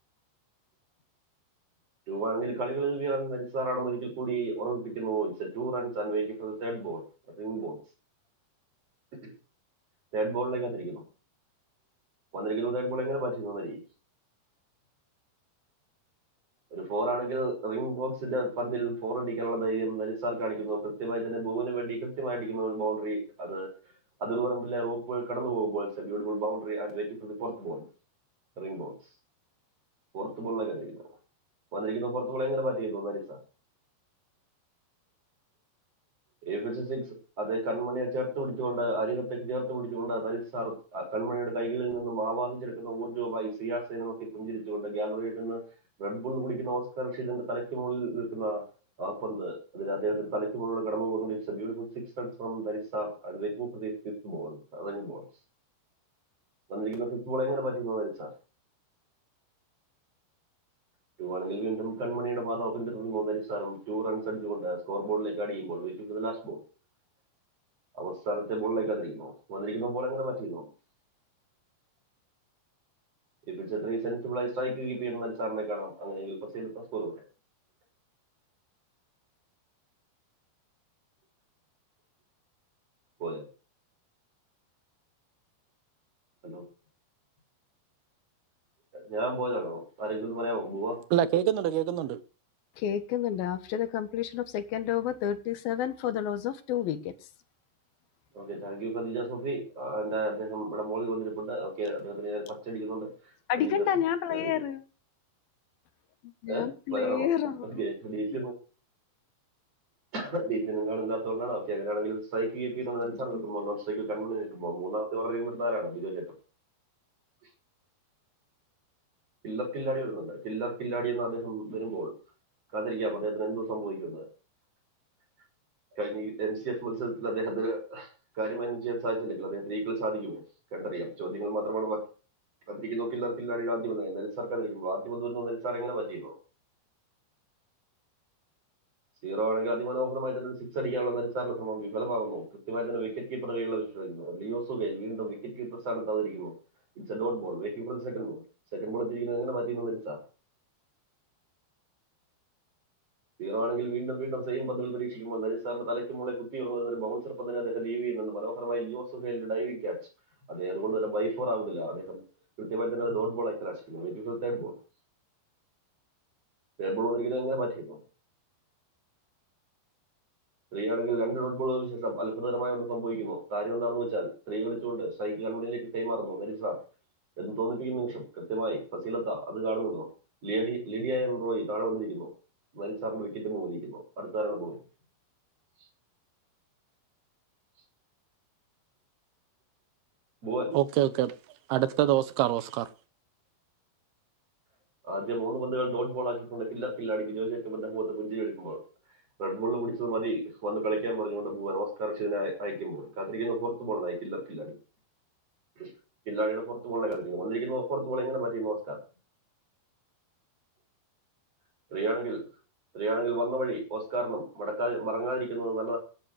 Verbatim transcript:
Two one കളികളിൽ വീരൻ മരിച്ചതാണെന്ന് ഒരിക്കൽ കൂടി ഓർമ്മിപ്പിക്കുന്നു. It's a two runs and waiting for the third ball. Ring balls. Third ball ലേക്ക് വന്നിരിക്കുന്നു. വന്നിരിക്കുന്നു third ball എങ്ങനെ ബാറ്റിംഗ് വന്നരി. ഒരു ഫോർ ആണെങ്കിൽ റിംഗ് ബോക്സിന്റെ പന്തിൽ ഫോർ അടിക്കാനുള്ള ധൈര്യം നരിസാർ കാണിക്കുന്നു. കൃത്യമായി തന്നെ ബോളിന് വേണ്ടി കൃത്യമായി അടിക്കുന്ന ഒരു ബൗണ്ടറി. അത് അതൊരു പറമ്പിലെ റോപ്പുകൾ കടന്നു പോകുമ്പോൾ beautiful boundary and waiting for the fourth ball. Ring box fourth ബോളിലേക്ക് വന്നിരിക്കുന്നു. വന്നിരിക്കുന്ന ഫോർത്ത് ബോൾ എങ്ങനെ ബാറ്റ് ചെയ്യുന്നു നരിസാർ. സിക്സ് അത് കൺമണിയെ ചേർത്ത് പിടിച്ചുകൊണ്ട് അരികത്തേക്ക് ചേർത്ത് പിടിച്ചുകൊണ്ട് നരിസാർ കൺമണിയുടെ കൈകളിൽ നിന്നും ആവാഹിച്ചെടുക്കുന്ന ഊർജ്ജവുമായി സിയാസിനെ നോക്കി പുഞ്ചിരിച്ചുകൊണ്ട് ഗാലറിയിൽ നിന്ന് റെഡ് ബോൾ കുടിക്കുന്ന ഓസ്കർ റഷീദിന്റെ തലയ്ക്ക് മുകളിൽ നിൽക്കുന്ന ആ പന്ത് അതിൽ അദ്ദേഹത്തിന് തലയ്ക്ക് മുകളിലൂടെ കടന്നു പോകുന്നു. It's A beautiful six runs from നരിസാർ and waiting for the fifth ball. Ring balls. വന്നിരിക്കുന്ന ഫിഫ്ത്ത് ബോൾ എങ്ങനെ ബാറ്റ് ചെയ്യുന്നു നരിസാർ. ടു ആണെങ്കിൽ വീണ്ടും കൺമണിയുടെ പാത പിന്തുടർന്നു നരിസാറും ടു റൺസ് അടിച്ചുകൊണ്ട് സ്കോർ ബോർഡിലേക്ക് അടിയുമ്പോൾ waiting for the last ball. അവസാനത്തെ ബോളിലേക്ക് അതിരിക്കുന്നു. വന്നിരിക്കുന്ന ബോൾ എങ്ങനെ ബാറ്റ് ചെയ്യുന്നു. If it's a three sensible ആയി സ്ട്രൈക്ക് കീപ്പ് ചെയ്യുന്ന നരിസാറിനെ കാണാം. അങ്ങനെയെങ്കിൽ ഫസീലത്ത് സ്കോർ ഉണ്ട്. പോലെ ഹലോ ഞാൻ പോലാണോ ആരെങ്കിലും പറയാമോ പോവാ. അല്ല കേൾക്കുന്നുണ്ട് കേൾക്കുന്നുണ്ട് കേൾക്കുന്നുണ്ട്. After the completion of second over, thirty-seven for the loss of two wickets. Okay, thank you Khadija Sofi. And അദ്ദേഹം നമ്മുടെ മോളിൽ വന്നിട്ടുണ്ട്. ഓക്കെ, അദ്ദേഹത്തിന് ഫസ്റ്റ് അടിക്കുന്നുണ്ട്. അടിക്കണ്ട, ഞാൻ പ്ലെയർ പ്ലെയർ ഓക്കെ ഡീറ്റെയിലും ഡീറ്റെയിലും കാണുന്നതോണ്ടാണ്. ഓക്കെ, അങ്ങനെയാണെങ്കിൽ സ്ട്രൈക്ക് കീപ്പ് ചെയ്യുന്ന നരിസാർ നിൽക്കുമ്പോൾ നോൺ സ്ട്രൈക്കിൽ കൺമണി നിൽക്കുമ്പോൾ മൂന്നാമത്തെ ഓവർ ചെയ്യുന്നത് ആരാണ്. ബിജോ ചേട്ടൻ കില്ലർ കില്ലാടി വരുന്നുണ്ട്. കില്ലർ കില്ലാടി എന്ന് അദ്ദേഹം വരുമ്പോൾ കാത്തിരിക്കാം അദ്ദേഹത്തിന് എന്തോ സംഭവിക്കുന്നത്. കഴിഞ്ഞ എൻ സി എഫ് മത്സരത്തിൽ അദ്ദേഹത്തിന് കാര്യമായി ചെയ്യാൻ സാധിച്ചില്ലെങ്കിൽ അദ്ദേഹത്തിന് ഈക്വൽ സാധിക്കുമോ കേട്ടറിയാം. ചോദ്യങ്ങൾ മാത്രമാണ് ബാക്കി. കത്തിരിക്കുന്നു കില്ലർ കില്ലാടിയുടെ ആദ്യം വന്നത് നരിസാർ കാത്തിരിക്കുമ്പോൾ ആദ്യം വന്നു നരിസാർ എങ്ങനെ പറ്റിയിരുന്നു. സീറോ ആണെങ്കിൽ അതിമനോഹരമായി തന്നെ സിക്സ് അടിക്കാനുള്ള നരിസാറിന്റെ ശ്രമം വിഫലമാകുന്നു. കൃത്യമായി തന്നെ വിക്കറ്റ് കീപ്പർ കൈയുള്ള വിശ്വസിക്കുന്നു. ലിയോ സുഗൈൽ വീണ്ടും വിക്കറ്റ് കീപ്പർ സ്ഥാനത്ത് അവതരിക്കുന്നു. It's A dot ball. Waiting for second ball. Second ball എത്തിയിരിക്കുന്നത് എങ്ങനെ പറ്റിയിരുന്നു നരിസാർ. സീറോ ആണെങ്കിൽ വീണ്ടും വീണ്ടും സെയിം പന്തുകൾ പരീക്ഷിക്കുമ്പോൾ നരിസാറിന്റെ തലയ്ക്ക് മുകളിൽ കുത്തിയുള്ളത് ഒരു ബൗൺസർ പന്തിനെ അദ്ദേഹം ലീവ് ചെയ്യുന്നുണ്ട്. മനോഹരമായി ലിയോ സുഗൈലിന്റെ ഡൈവിംഗ് ക്യാച്ച്. അദ്ദേഹം അതുകൊണ്ട് തന്നെ ബൈ ഫോർ ആവുന്നില്ല. അദ്ദേഹം കൃത്യമായി തന്നെ ഡോട്ട് ബോൾ ആയി കലാശിക്കുന്നു. Waiting for third ball. Third ball ഒരിക്കലും എങ്ങനെ മാറ്റിയിരുന്നു. ത്രീ ആണെങ്കിൽ രണ്ട് ഡോട്ട് ബോളുകൾക്ക് ശേഷം അത്ഭുതകരമായി ഒന്ന് സംഭവിക്കുന്നു. കാര്യം എന്താണെന്ന് വെച്ചാൽ ത്രീ കളിച്ചുകൊണ്ട് സ്ട്രൈക്ക് കൺമണിയിലേക്ക് കൈമാറുന്നു നരിസാർ എന്ന് തോന്നിപ്പിക്കുന്ന നിമിഷം കൃത്യമായി ഫസീലത്ത അത് കാണുന്നു. ലേഡി ലിഡിയ എം റോയ് താഴെ വന്നിരിക്കുന്നു. നരിസാറിന്റെ വിക്കറ്റ് പോയിരിക്കുന്നു. അടുത്താരാണ് ബോൾ. ഓക്കെ ഓക്കെ അടുത്തത് ഓസ്കാർ. ഓസ്കാർ ആദ്യം മൂന്ന് പന്തുകൾ dot ball ആക്കിക്കൊണ്ട് killer കില്ലാടി Bijo Jacob മുഖത്ത് പുഞ്ചിരി എടുക്കുമ്പോൾ റെഡ് ബോളിൽ പിടിച്ചത് മതി വന്ന് കളിക്കാൻ പറഞ്ഞുകൊണ്ട് പോകാൻ ഓസ്കാർ റഷീദിനെ അയക്കുമ്പോൾ കാത്തിരിക്കുന്ന ഫോർത്ത് ബോളായി കില്ലർ കില്ലാടി. കില്ലാടിയുടെ ഫോർത്ത് ബോളിനെ കളിക്കുന്നു. വന്നിരിക്കുന്ന ഫോർത്ത് ബോൾ എങ്ങനെ പറ്റിയിരുന്നു ഓസ്കാർ. ത്രീയാണെങ്കിൽ ത്രീയാണെങ്കിൽ വന്ന വഴി ഓസ്കാറിനും മടക്കാ മറങ്ങാതിരിക്കുന്നത് നല്ല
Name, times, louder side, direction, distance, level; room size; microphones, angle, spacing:
voice 1, 2.1-7.0 7.4-7.8 9.2-9.3 10.1-11.0 12.3-13.8 16.7-23.7 24.2-27.9 28.6-28.9 30.1-31.0 31.7-33.4 36.4-45.6 46.0-48.6 49.0-55.2 56.7-58.3 61.2-66.6 67.9-70.7 73.5-77.1 83.2-83.4 86.4-86.7 88.9-91.0 98.3-103.1 103.6-104.6 106.5-107.3 107.6-108.5 110.1-116.2 119.4-122.1 122.7-124.3 126.0-128.1 128.3-130.4 130.7-132.0 132.7-136.3 139.2-146.5 147.0-148.4 148.7-150.2 153.4-160.0 160.5-162.2 162.6-164.8 166.8-168.0 170.7-176.8 177.4-180.1 180.4-182.3 182.7-184.8 190.4-190.7 195.0-198.8 199.4-204.7 205.8-205.9 206.3-209.0 211.9-212.4 212.9-216.0, right 2 dB, 35° right, 6.8 m, -32 dB
voice 2, 91.1-92.2 190.7-191.3 191.7-192.9, right 12 dB, 75° right, 2.7 m, -25 dB
voice 3, 92.8-97.1 103.5-104.8 106.2-107.8 108.3-108.4 113.0-113.5, left 10 dB, 65° left, 2.9 m, -30 dB
17.0 x 10.5 x 4.9 m
omnidirectional pair, 4.8 m